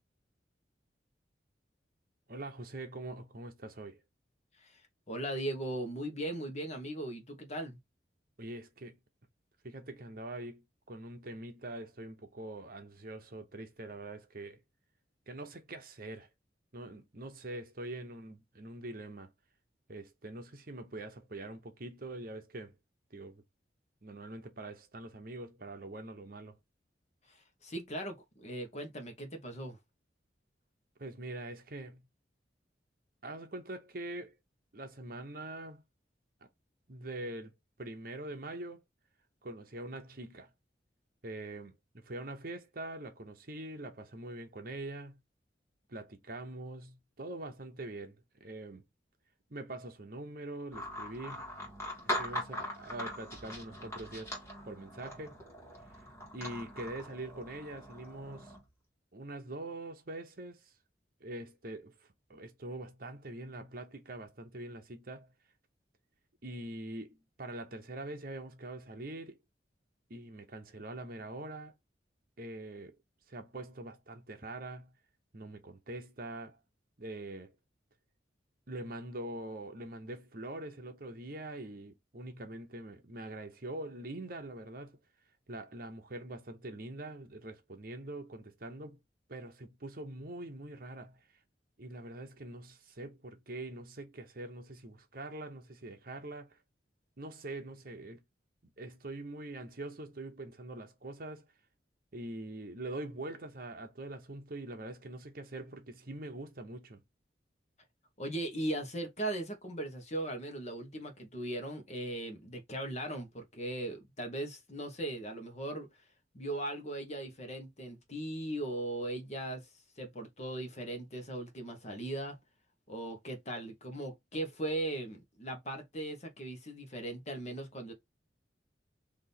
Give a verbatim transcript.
Hola José, ¿cómo, cómo estás hoy? Hola Diego, muy bien, muy bien amigo. ¿Y tú qué tal? Oye, es que fíjate que andaba ahí con un temita, estoy un poco ansioso, triste, la verdad es que, que no sé qué hacer. No, no sé, estoy en un, en un dilema. Este, no sé si me pudieras apoyar un poquito, ya ves que, digo, normalmente para eso están los amigos, para lo bueno, lo malo. Sí, claro. Eh, cuéntame, ¿qué te pasó? Pues mira, es que haz de cuenta que la semana del primero de mayo conocí a una chica. Eh, fui a una fiesta, la conocí, la pasé muy bien con ella, platicamos, todo bastante bien. Eh, me pasó su número, le escribí, estuvimos a- a- platicando unos cuantos días por mensaje y quedé de salir con ella. Salimos unas dos veces. Este, f- estuvo bastante bien la plática, bastante bien la cita. Y para la tercera vez ya habíamos quedado de salir y me canceló a la mera hora. Eh, se ha puesto bastante rara, no me contesta. eh, le mando, le mandé flores el otro día y únicamente me, me agradeció. Linda, la verdad. La, la mujer bastante linda, respondiendo, contestando, pero se puso muy, muy rara. Y la verdad es que no sé por qué y no sé qué hacer, no sé si buscarla, no sé si dejarla. No sé, no sé. Estoy muy ansioso, estoy pensando las cosas y le doy vueltas a, a todo el asunto y la verdad es que no sé qué hacer porque sí me gusta mucho. Oye, y acerca de esa conversación, al menos la última que tuvieron, eh, ¿de qué hablaron? Porque tal vez, no sé, a lo mejor vio algo ella diferente en ti o ella se portó diferente esa última salida o qué tal, como qué fue la parte esa que viste diferente al menos cuando...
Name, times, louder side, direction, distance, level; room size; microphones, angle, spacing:
voice 1, 2.3-4.0 8.4-9.0 9.6-14.6 15.3-16.3 16.7-19.3 19.9-22.7 23.1-23.4 24.0-26.6 31.0-32.1 33.2-34.3 34.7-35.8 36.9-37.5 37.8-38.8 39.4-40.5 41.2-45.2 45.9-48.8 49.5-51.5 52.2-54.3 54.6-55.4 56.3-58.6 59.1-60.6 61.2-61.9 62.3-65.3 66.4-69.4 70.1-71.7 72.4-73.0 73.3-74.9 75.3-76.6 77.0-77.5 78.7-85.0 85.5-89.0 89.3-91.2 91.8-96.6 97.2-98.2 98.8-101.5 102.1-107.0, right 2 dB, 55° right, 1.0 m, -44 dB
voice 2, 5.1-7.8 27.3-29.8 108.2-115.9 116.3-119.7 120.0-122.4 122.9-127.9, right 1 dB, 40° left, 1.2 m, -38 dB
sound 1, 50.7-58.6, left 1 dB, 15° left, 1.6 m, -41 dB
3.5 x 2.9 x 4.1 m
head